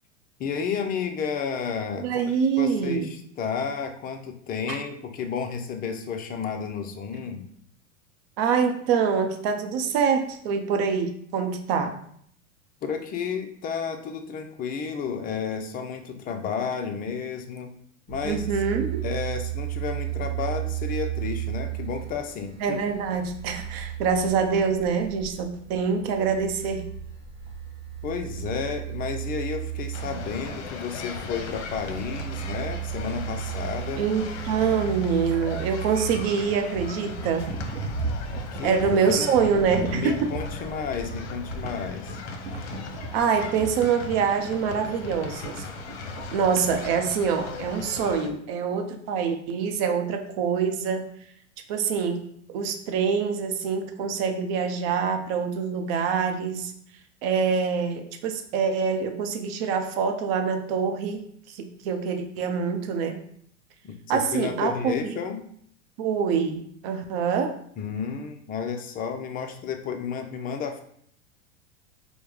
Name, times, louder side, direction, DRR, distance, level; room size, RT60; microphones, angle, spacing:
voice 1, 0.4-2.2 2.6-7.4 12.8-17.7 18.1-18.5 19.0-22.8 28.0-34.0 38.5-39.5 39.8-42.2 63.8-65.5 67.8-70.8, left 6 dB, 25° left, 6 dB, 0.4 m, -32 dB
voice 2, 2.0-3.1 4.7-4.8 8.4-11.9 18.2-19.0 22.6-26.8 34.0-37.5 38.6-40.3 43.1-45.6 46.3-51.1 51.7-52.2 52.5-56.7 57.2-63.2 64.1-65.1 66.0-67.6, right 6 dB, 50° right, 6 dB, 0.7 m, -25 dB
sound 1, 18.1-36.1, right 13 dB, 25° right, 1.2 m, -34 dB
sound 2, 29.9-48.3, left 4 dB, 60° left, 0.7 m, -38 dB
sound 3, 36.0-47.2, right 2 dB, 85° right, 0.8 m, -36 dB
4.5 x 2.1 x 3.4 m, 0.66 s
hypercardioid pair, 95°, 37 cm